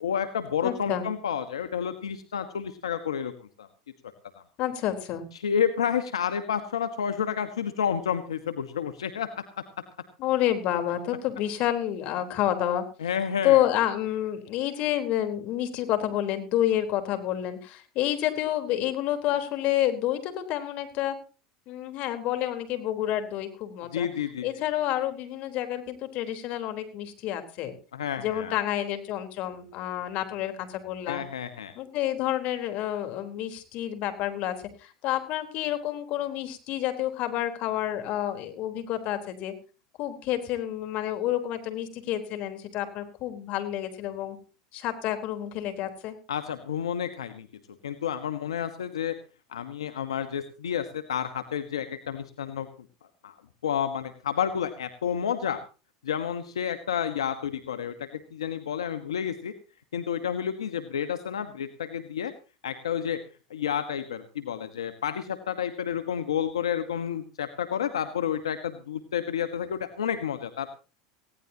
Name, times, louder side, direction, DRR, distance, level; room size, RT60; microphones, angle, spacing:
voice 1, 0.0-3.7 5.3-9.4 13.0-13.6 23.9-24.5 27.9-28.6 31.1-31.7 46.3-47.5 47.8-49.1 49.5-52.7 53.2-53.3 53.6-55.6 56.0-59.5 59.9-62.3 62.6-63.2 63.5-70.7, left 8 dB, 90° left, 10 dB, 1.3 m, -30 dB
voice 2, 0.6-1.1 4.6-5.3 10.2-12.8 13.4-21.1 21.7-24.1 24.4-27.7 28.2-31.2 31.8-39.5 40.0-44.4 44.7-46.1, left 12 dB, 55° left, 8 dB, 4.0 m, -29 dB
19.0 x 16.5 x 2.9 m, 0.34 s
hypercardioid pair, 95°, 3 cm